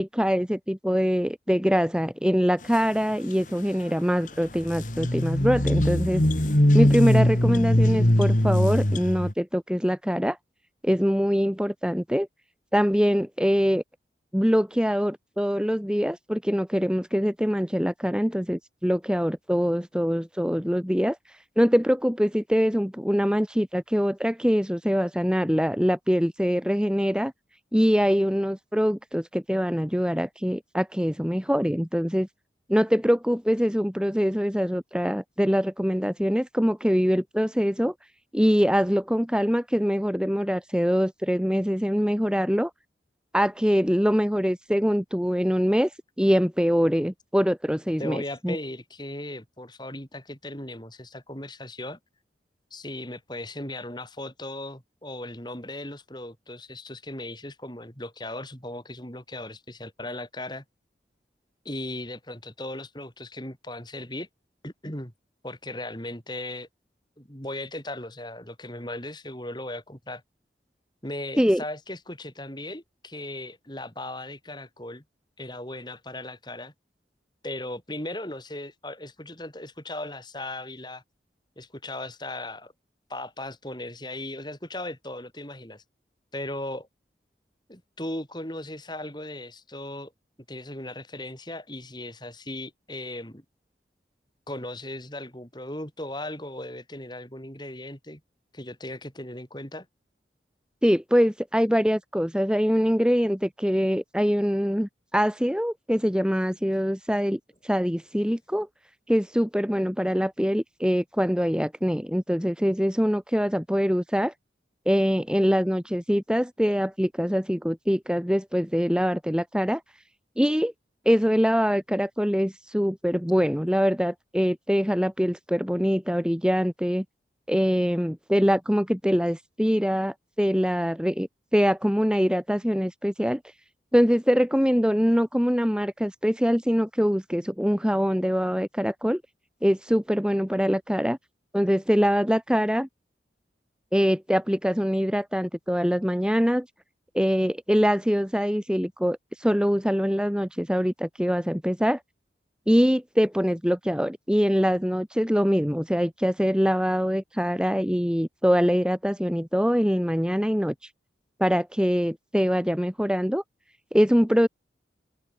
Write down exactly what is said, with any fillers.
cae ese tipo de, de grasa en la cara y eso genera más brote y más brote y más brote. Entonces, mi primera recomendación es, por favor, no te toques la cara. Es muy importante. También eh, bloqueador todos los días porque no queremos que se te manche la cara. Entonces, bloqueador todos, todos, todos los días. No te preocupes si te ves un- una manchita que otra, que eso se va a sanar. La, la piel se regenera y hay unos productos que te van a ayudar a que, a que eso mejore. Entonces, no te preocupes, es un proceso, esa es otra de las recomendaciones, como que vive el proceso y hazlo con calma, que es mejor demorarse dos, tres meses en mejorarlo, a que lo mejores según tú en un mes y empeore por otros seis Te voy a meses. pedir que, por favor, ahorita que terminemos esta conversación, si me puedes enviar una foto o el nombre de los productos estos que me dices, como el bloqueador, supongo que es un bloqueador especial para la cara, y de pronto todos los productos que me puedan servir, porque realmente voy a intentarlo, o sea, lo que me mandes seguro lo voy a comprar. Me, Sí, ¿sabes que escuché también que la baba de caracol era buena para la cara? Pero primero, no sé, a- escucho tanta- he escuchado la sábila, he escuchado hasta papas ponerse ahí, o sea, he escuchado de todo, no te imaginas. Pero ¿tú conoces algo de esto? ¿Tienes alguna referencia? Y si es así, em, ¿conoces de algún producto o algo o debe tener algún ingrediente que yo tenga que tener en cuenta? sí, pues hay varias cosas. Hay un ingrediente que, hay un ácido que se llama ácido sal- salicílico, que es súper bueno para la piel eh, cuando hay acné. Entonces ese es uno que vas a poder usar. Eh, en las nochecitas te aplicas así goticas después de lavarte la cara y eso de lavado de caracol es súper bueno. La verdad, eh, te deja la piel súper bonita, brillante, em, te la, como que te la estira, te la re- te da como una hidratación especial. Entonces te recomiendo no como una marca especial, sino que busques un jabón de baba de caracol. Es súper bueno para la cara. Entonces te lavas la cara, eh, te aplicas un hidratante todas las mañanas. Eh, el ácido salicílico solo úsalo en las noches ahorita que vas a empezar y te pones bloqueador. Y en las noches lo mismo, o sea, hay que hacer lavado de cara y toda la hidratación y todo en mañana y noche para que te vaya mejorando. Es un proceso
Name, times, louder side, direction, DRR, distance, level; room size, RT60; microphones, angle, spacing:
voice 1, 0.0-6.2 6.7-10.4 10.8-12.3 12.7-13.8 14.3-21.2 21.6-27.3 27.7-32.3 32.7-37.9 38.3-42.7 43.3-45.9 46.2-48.6 71.4-71.6 100.8-108.7 109.1-114.3 114.9-119.8 120.4-120.7 121.1-127.0 127.5-131.3 131.5-133.4 133.9-139.2 139.6-141.2 141.5-142.9 143.9-146.7 147.1-152.0 152.7-160.7 161.4-163.4 163.9-164.5, equal, 5° right, 3.9 m, -23 dB
sound 1, 4.3-4.4 4.6-9.3, left 1 dB, 45° left, 2.1 m, -21 dB
voice 2, 48.0-52.0 52.7-60.6 61.6-64.3 64.6-65.1 65.4-66.7 67.2-70.2 71.0-75.0 75.4-76.7 77.4-81.0 81.6-82.7 83.1-85.8 86.3-86.9 87.7-90.1 90.5-93.4 94.5-98.2 98.5-99.9, left 1 dB, 25° left, 6.4 m, -37 dB
open air
head